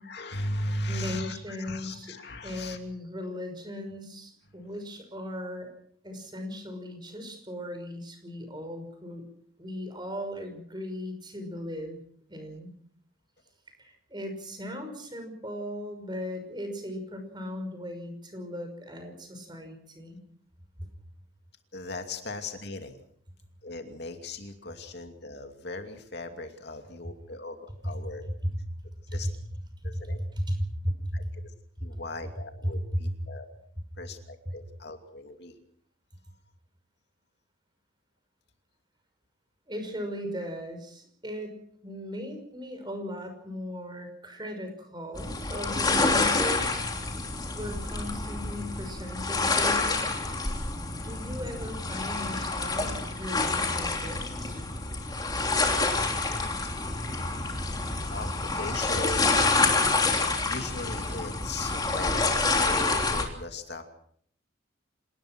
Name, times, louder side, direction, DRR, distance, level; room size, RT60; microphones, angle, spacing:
voice 1, 0.0-2.8 4.6-4.7 21.7-23.0 23.6-28.3 29.1-29.3 29.8-30.2 31.1-31.5 31.8-33.5 34.0-35.6 58.1-59.5 60.4-63.8, left 2 dB, 55° left, 5 dB, 2.7 m, -38 dB
voice 2, 0.9-2.1 2.4-5.7 6.0-9.2 9.6-12.0 12.3-12.7 13.8-20.2 20.8-20.9 29.1-29.2 29.8-31.3 31.8-31.9 32.9-33.1 39.7-46.9 47.5-50.1 50.9-54.6, equal, 20° right, 6 dB, 5.9 m, -37 dB
sound 1, 45.2-63.3, left 3 dB, 20° left, 3.2 m, -28 dB
27.0 x 20.0 x 6.2 m, 0.62 s
head